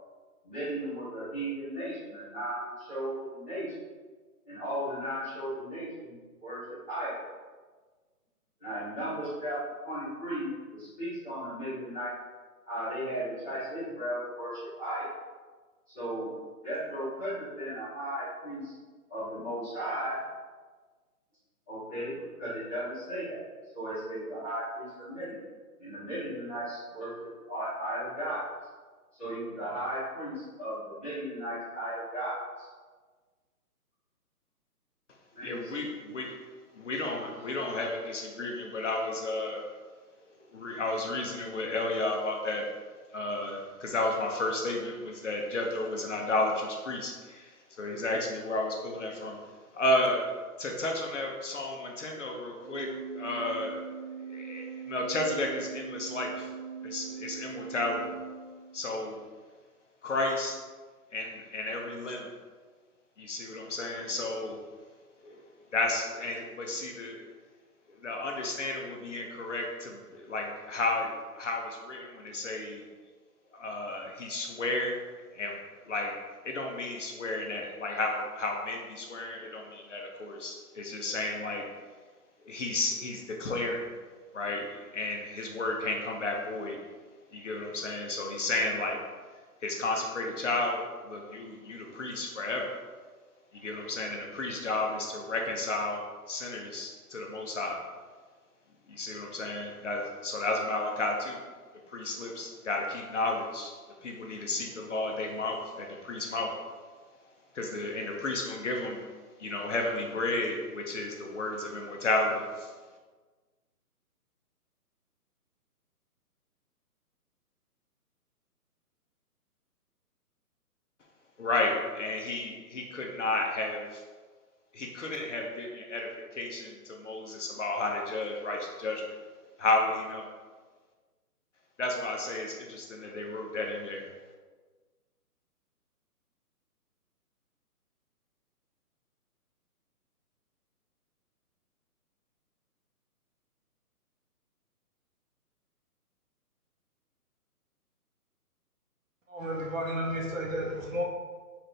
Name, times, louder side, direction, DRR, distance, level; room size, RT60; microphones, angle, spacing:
voice 1, 0.4-3.7 4.5-7.1 8.6-12.1 12.7-15.1 15.9-16.3 16.6-18.7 19.1-20.2 21.7-23.4 23.7-25.4 25.8-28.4 29.2-32.7 35.3-35.9 50.9-51.0, equal, 10° left, -18 dB, 0.8 m, -36 dB
voice 2, 35.4-36.4 36.7-39.6 40.5-42.7 43.1-47.5 47.8-49.4 49.7-50.3 50.6-52.9 53.1-53.9 54.3-56.5 56.8-58.1 58.7-59.2 60.0-60.5 61.1-62.3 63.2-64.6 65.2-65.4 65.7-67.3 67.9-72.8 73.5-75.0 75.3-75.6 75.9-76.1 76.4-81.7 82.4-83.9 84.3-86.8 87.3-89.0 89.6-92.7 93.5-97.8 98.9-101.4 101.9-103.7 104.0-106.6 107.5-109.1 109.4-112.7 121.4-124.0 124.7-129.1 129.6-130.2 131.8-134.1, left 2 dB, 50° left, 1 dB, 0.6 m, -32 dB
Organ, 52.5-59.1, right 7 dB, 15° right, 1.5 m, -42 dB
voice 3, 149.3-151.0, equal, 55° right, -1 dB, 1.0 m, -32 dB
4.1 x 2.5 x 3.2 m, 1.4 s
hypercardioid pair, 165°, 47 cm